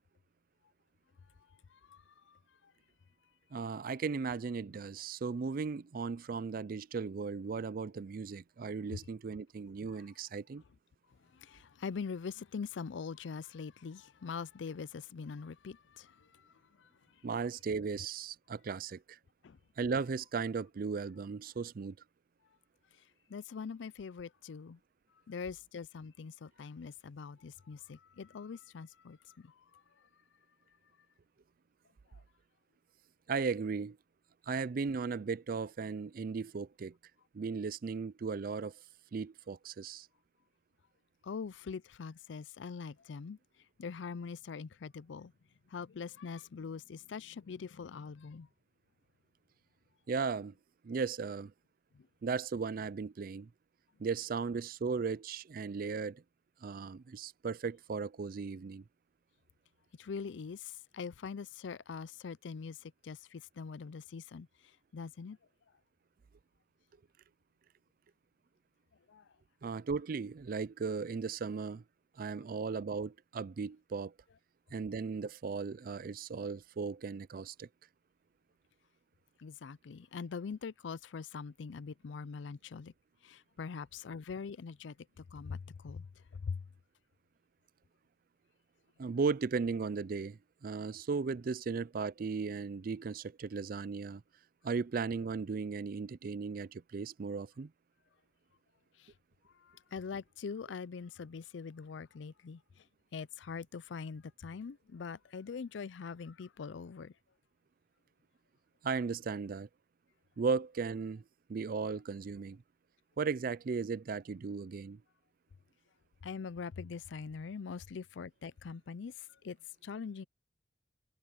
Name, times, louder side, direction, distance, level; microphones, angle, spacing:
voice 1, 1.7-2.4 8.9-9.0 11.3-16.5 16.8-16.9 19.4-19.6 23.3-24.8 25.3-29.8 32.1-32.2 41.2-43.4 43.8-45.3 45.7-48.5 51.9-52.1 60.0-64.5 64.9-65.4 69.1-69.2 79.4-82.9 83.2-86.7 99.0-99.1 99.6-102.6 103.1-107.1 116.2-119.6 119.8-120.3, left 5 dB, 75° left, 0.4 m, -43 dB
voice 2, 3.5-10.6 17.2-19.2 19.8-22.0 33.3-34.0 34.5-37.0 37.3-38.8 39.1-40.1 50.1-50.5 50.8-51.5 52.2-53.5 54.0-56.2 56.6-58.8 69.6-71.8 72.2-74.1 74.7-77.7 89.0-94.2 94.6-97.7 108.8-109.7 110.4-111.2 111.5-112.6 113.2-115.0, right 5 dB, 50° right, 0.4 m, -36 dB
head